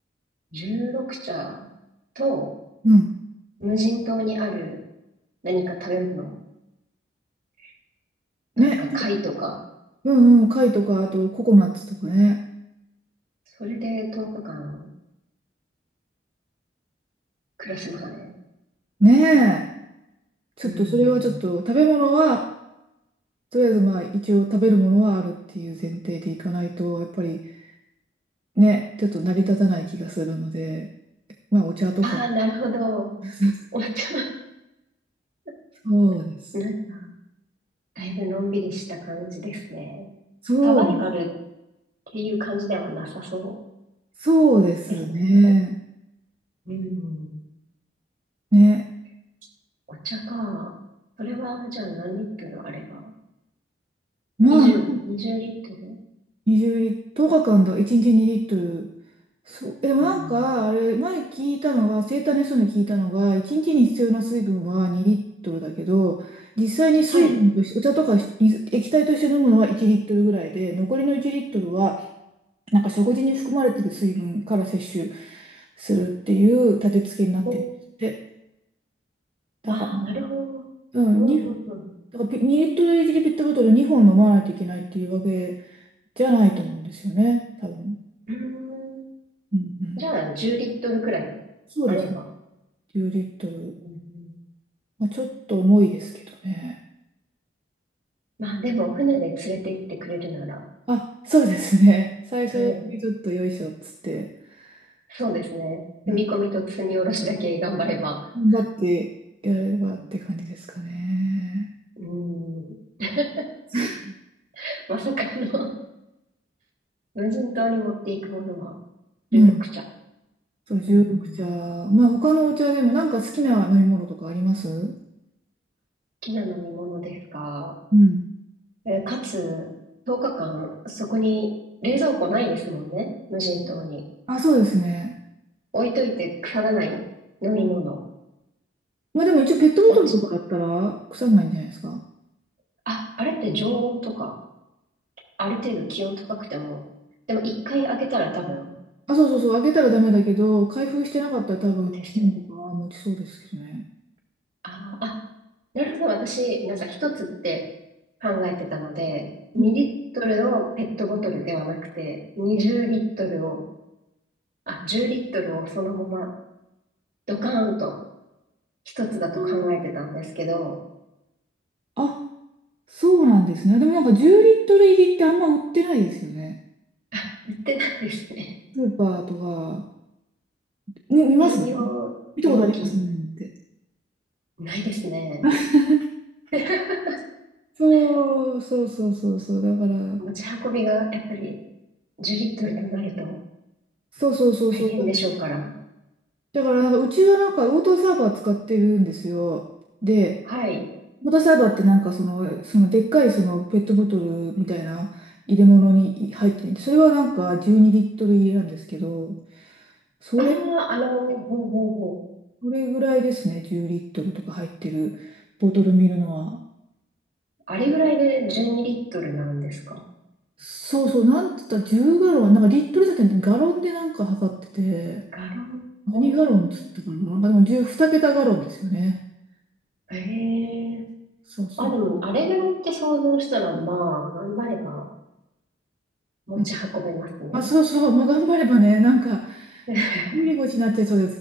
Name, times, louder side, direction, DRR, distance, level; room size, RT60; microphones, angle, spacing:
voice 1, 0.5-1.7 2.1-2.5 3.6-4.8 5.4-6.4 8.6-9.6 13.6-14.9 17.6-18.3 20.6-21.4 32.0-33.1 33.7-34.3 36.1-36.2 36.5-37.1 37.9-40.1 40.6-41.3 42.1-43.5 45.1-45.4 46.6-47.4 49.9-50.7 51.2-53.1 54.5-56.0 60.0-60.4 67.1-67.3 77.4-77.7 79.7-80.6 81.2-81.9 88.3-89.1 90.0-91.4 91.8-92.2 93.8-94.3 98.4-100.7 102.5-102.8 105.1-108.3 112.0-113.5 114.6-115.7 117.1-118.7 119.3-119.8 120.9-121.5 126.2-127.7 128.8-129.7 130.1-131.5 131.8-134.0 135.7-137.0 137.4-138.0 139.9-140.2 142.9-144.3 145.4-146.8 147.3-148.7 151.7-152.3 154.6-155.2 155.7-157.6 158.2-163.6 164.7-166.3 167.3-168.0 169.0-170.8 177.1-178.5 181.4-182.1 182.4-183.0 184.6-185.5 186.5-187.2 190.2-191.5 192.2-193.4 194.7-195.7 200.4-200.9 210.4-212.2 217.7-220.0 225.3-226.8 230.1-231.1 231.8-235.1 236.5-237.7 239.9-240.4, right 1 dB, 50° right, -1 dB, 3.3 m, -26 dB
voice 2, 8.6-9.0 10.0-12.4 19.0-19.6 20.6-22.5 23.5-27.4 28.6-30.9 31.5-32.2 33.2-33.5 35.8-36.3 40.4-41.0 44.2-45.8 48.5-48.8 54.4-55.0 56.5-58.9 59.5-72.0 72.7-77.5 78.0-78.2 79.6-80.1 80.9-81.4 82.1-85.5 86.2-88.0 89.5-90.0 91.8-92.0 92.9-93.7 95.0-96.8 100.9-103.7 104.0-104.3 104.7-104.8 106.1-106.2 107.9-108.0 108.4-109.1 109.4-111.7 113.7-114.1 119.3-119.6 120.7-124.9 127.9-128.3 134.3-135.1 139.1-140.2 140.5-142.0 149.1-153.8 159.6-159.7 169.4-169.8 172.0-172.1 172.9-176.6 178.8-179.9 181.1-181.9 182.4-183.5 185.4-186.1 187.8-190.2 194.2-195.1 196.5-199.6 200.0-200.4 201.2-209.4 210.2-210.5 212.6-215.3 215.6-216.6 220.6-225.2 226.1-229.2 231.6-231.8 236.6-236.7 237.5-240.0 240.3-241.4, right 1 dB, 30° right, 4 dB, 0.8 m, -20 dB
16.0 x 12.0 x 2.5 m, 0.89 s
head